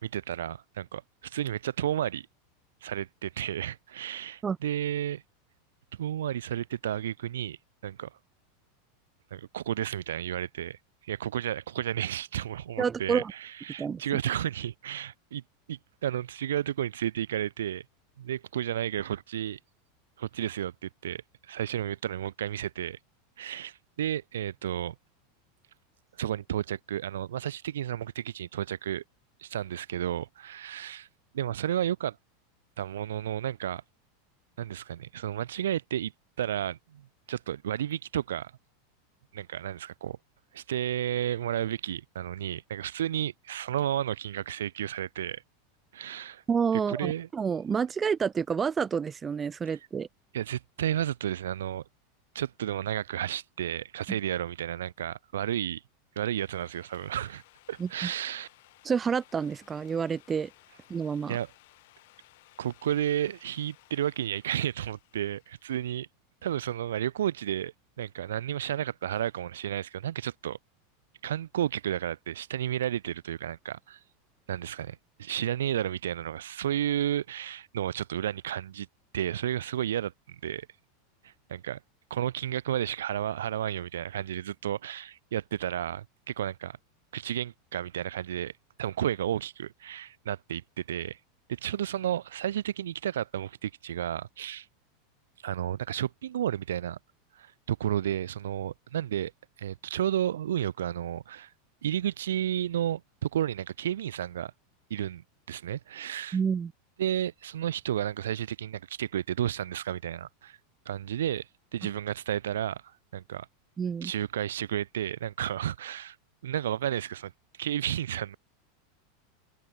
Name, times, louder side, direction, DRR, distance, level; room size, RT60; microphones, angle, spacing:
voice 1, 0.0-2.3 2.8-5.2 6.0-7.6 7.8-8.1 9.3-10.8 11.1-15.4 15.7-17.8 18.2-19.6 20.2-21.2 21.5-23.0 23.4-24.9 26.2-29.0 29.4-31.1 31.3-32.2 32.8-33.8 34.6-36.1 36.4-38.5 39.3-40.2 40.5-45.4 45.9-46.4 46.9-47.3 49.7-49.8 50.3-51.8 52.3-55.8 56.2-57.4 57.7-58.5 61.3-61.5 62.6-66.1 66.4-70.6 71.2-74.0 74.5-78.9 79.1-80.7 81.2-81.8 82.1-86.8 87.1-88.5 88.8-91.2 91.5-94.7 95.4-97.0 97.4-99.3 99.6-101.5 101.8-104.5 104.9-106.4 107.0-110.6 110.8-112.8 113.1-113.5 114.0-116.2 116.4-117.3 117.6-118.4, right 11 dB, 75° right, 1.1 m, -32 dB
voice 2, 12.8-13.3 13.8-14.0 46.5-50.1 57.8-58.1 58.8-60.5 60.9-61.4 106.3-106.7 113.8-114.1, right 6 dB, 25° right, 0.6 m, -29 dB
Drill, 56.1-66.0, left 19 dB, 65° left, 5.8 m, -60 dB
open air
hypercardioid pair, 95°, 0 cm